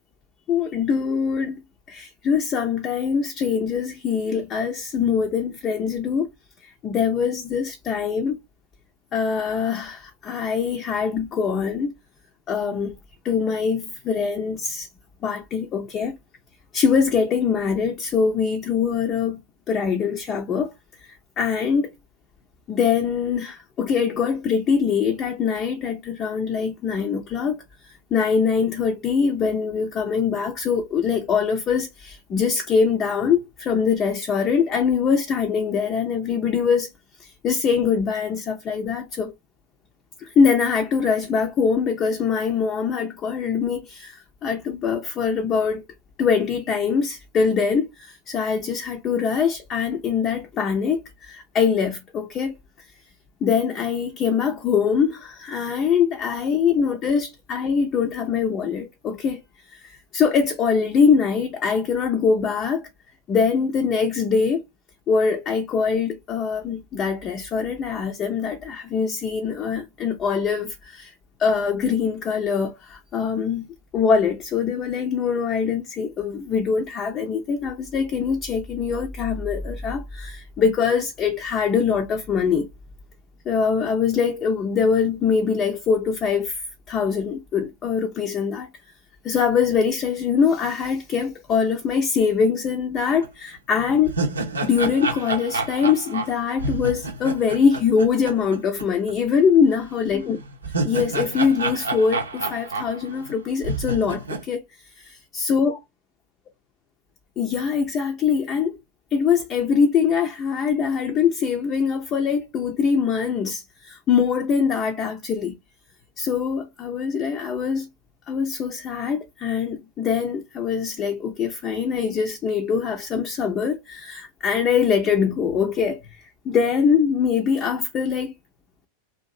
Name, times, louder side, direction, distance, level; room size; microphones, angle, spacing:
voice 1, 0.5-1.6 1.9-6.3 6.6-8.4 9.1-11.9 12.5-13.0 13.2-14.9 15.2-16.1 16.7-19.4 19.7-20.7 21.0-21.9 22.7-36.9 37.2-39.3 40.2-45.8 46.2-52.6 53.4-59.4 59.7-62.9 63.3-64.6 65.1-71.1 71.4-73.7 73.9-82.7 83.5-86.6 86.9-88.7 89.2-94.2 94.6-100.4 100.8-104.6 105.0-105.8 107.4-108.8 109.1-115.5 116.2-117.9 118.3-128.3, left 6 dB, 30° left, 0.5 m, -23 dB
sound 1, 93.2-93.3 93.8-98.8 99.1-99.2 100.4-103.3 103.6-104.4, right 3 dB, 70° right, 0.6 m, -29 dB
2.8 x 2.5 x 2.3 m
figure-of-eight pair, 90°, 0 cm